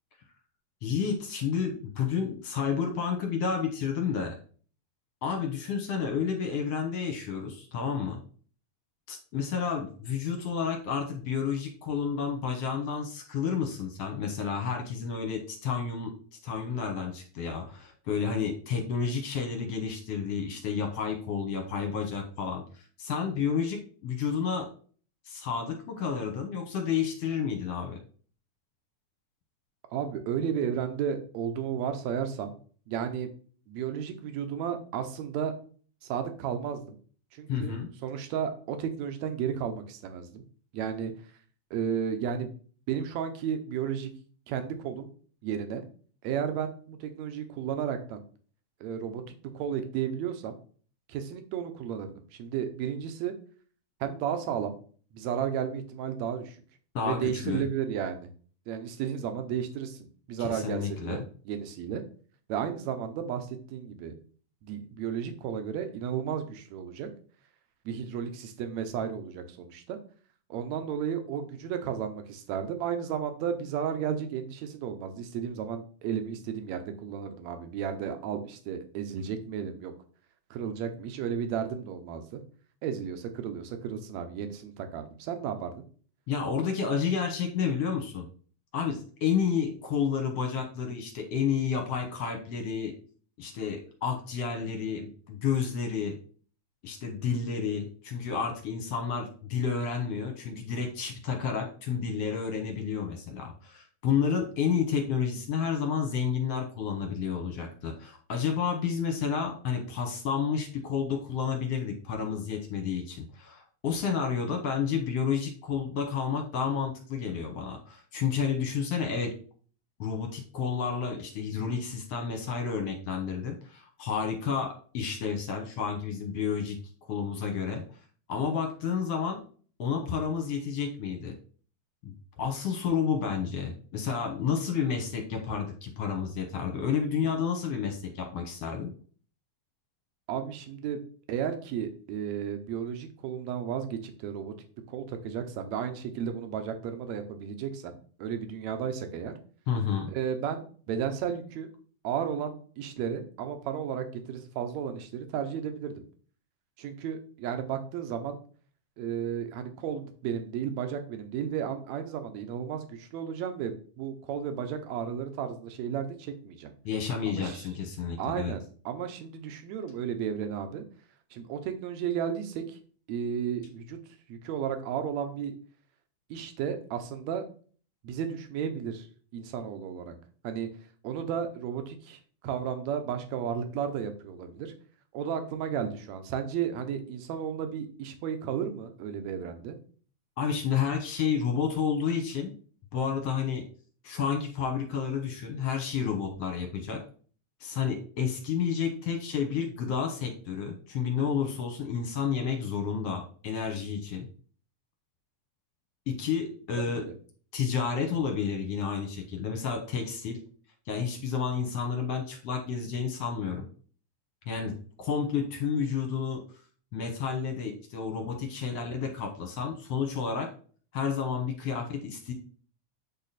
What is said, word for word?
Yiğit, şimdi bugün Cyberpunk'ı bir daha bitirdim de. Abi düşünsene öyle bir evrende yaşıyoruz, tamam mı? Mesela vücut olarak artık biyolojik kolundan, bacağından sıkılır mısın sen? Mesela herkesin öyle titanyum, titanyum nereden çıktı ya? Böyle hani teknolojik şeyleri geliştirdiği işte yapay kol, yapay bacak falan. Sen biyolojik vücuduna sadık mı kalırdın yoksa değiştirir miydin abi? Abi öyle bir evrende olduğumu varsayarsam yani biyolojik vücuduma aslında sadık kalmazdım. Hı Çünkü hı. sonuçta o teknolojiden geri kalmak istemezdim. Yani e, yani benim şu anki biyolojik kendi kolum yerine eğer ben bu teknolojiyi kullanaraktan e, robotik bir kol ekleyebiliyorsam kesinlikle onu kullanırdım. Şimdi birincisi hem daha sağlam, bir zarar gelme ihtimali daha düşük Daha ve güçlü. değiştirilebilir yani. Yani istediğin zaman değiştirirsin bir zarar gelse bile Kesinlikle. yenisiyle. Ve aynı zamanda bahsettiğin gibi di- biyolojik kola göre inanılmaz güçlü olacak. Bir hidrolik sistemi vesaire olacak sonuçta. Ondan dolayı o gücü de kazanmak isterdim. Aynı zamanda bir zarar gelecek endişesi de olmazdı. İstediğim zaman elimi istediğim yerde kullanırdım abi. Bir yerde al işte ezilecek mi elim yok. Kırılacak mı? Hiç öyle bir derdim de olmazdı. Eziliyorsa kırılıyorsa kırılsın abi. Yenisini takardım. Sen ne yapardın? Ya oradaki acı gerçek ne biliyor musun? Abi en iyi kolları, bacakları, işte en iyi yapay kalpleri, işte akciğerleri, gözleri, işte dilleri. Çünkü artık insanlar dil öğrenmiyor. Çünkü direkt çip takarak tüm dilleri öğrenebiliyor mesela. Bunların en iyi teknolojisini her zaman zenginler kullanabiliyor olacaktı. Acaba biz mesela hani paslanmış bir kolda kullanabilirdik paramız yetmediği için. O senaryoda bence biyolojik kolda kalmak daha mantıklı geliyor bana. Çünkü hani düşünsene, evet, robotik kollarla işte hidrolik sistem vesaire örneklendirdin. Harika işlevsel şu anki bizim biyolojik kolumuza göre. Ama baktığın zaman ona paramız yetecek miydi? Asıl soru bu bence. Mesela nasıl bir meslek yapardık ki paramız yeterdi? Öyle bir dünyada nasıl bir meslek yapmak isterdin? Abi şimdi eğer ki e, biyolojik kolumdan vazgeçip de robotik bir kol takacaksam ve aynı şekilde bunu bacaklarıma da yapabileceksem öyle bir dünyadaysak eğer Hı hı. e, ben bedensel yükü ağır olan işleri ama para olarak getirisi fazla olan işleri tercih edebilirdim. Çünkü yani baktığın zaman e, hani kol benim değil, bacak benim değil ve am- aynı zamanda inanılmaz güçlü olacağım ve bu kol ve bacak ağrıları tarzında şeyler de çekmeyeceğim. Ama Yaşamayacaksın ş- kesinlikle, aynen. evet. Ama şimdi düşünüyorum öyle bir evren abi. Şimdi o teknolojiye geldiysek e, vücut yükü olarak ağır olan bir iş de aslında bize düşmeyebilir insanoğlu olarak. Hani onu da robotik kavramda başka varlıklar da yapıyor olabilir. O da aklıma geldi şu an. Sence hani insanoğluna bir iş payı kalır mı öyle bir evrende? Abi şimdi her şey robot olduğu için, bu arada hani şu anki fabrikaları düşün. Her şeyi robotlar yapacak. Hani eskimeyecek tek şey bir gıda sektörü. Çünkü ne olursa olsun insan yemek zorunda enerji için. İki, e, Tabii ki de. ticaret olabilir yine aynı şekilde. Mesela tekstil. Yani hiçbir zaman insanların ben çıplak gezeceğini sanmıyorum. Yani komple tüm vücudunu metalle de işte o robotik şeylerle de kaplasan sonuç olarak her zaman bir kıyafet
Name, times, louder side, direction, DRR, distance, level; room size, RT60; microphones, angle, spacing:
voice 1, 0.8-4.4 5.2-8.2 9.1-16.1 16.4-24.7 25.3-28.0 37.5-37.9 57.0-57.6 60.4-61.2 86.3-88.3 88.7-92.9 93.4-96.2 96.8-119.3 120.0-126.8 127.1-127.8 128.3-129.4 129.8-131.3 132.0-132.1 132.4-138.9 149.7-150.1 166.9-168.5 190.4-192.5 192.9-193.6 194.0-197.0 197.6-204.3 206.1-207.0 207.5-210.4 210.9-213.7 214.5-214.7 215.0-216.4 216.9-220.5 220.9-222.3, left 6 dB, 65° left, 3 dB, 1.9 m, -30 dB
voice 2, 29.9-32.5 32.9-33.3 33.7-35.5 36.0-37.0 37.3-37.8 38.0-40.4 40.7-41.1 41.7-42.5 42.9-44.1 44.5-45.1 45.4-45.8 46.2-48.2 48.8-49.2 49.5-50.6 51.1-53.3 54.0-54.8 55.1-56.6 57.0-58.3 58.7-62.0 62.5-64.1 64.6-67.1 67.9-70.0 70.5-79.9 80.5-82.4 82.8-85.8 140.3-141.0 141.3-144.5 144.9-149.3 150.1-151.7 152.0-156.0 156.8-158.4 159.0-166.7 167.3-167.7 168.2-170.8 171.3-172.8 173.1-174.0 174.3-175.6 176.3-177.5 178.0-179.1 179.3-180.1 180.4-180.7 181.0-184.7 185.1-189.8 206.8-206.9, right 8 dB, 70° right, 7 dB, 2.1 m, -33 dB
8.3 x 3.7 x 4.2 m, 0.42 s
omnidirectional pair, 3.4 m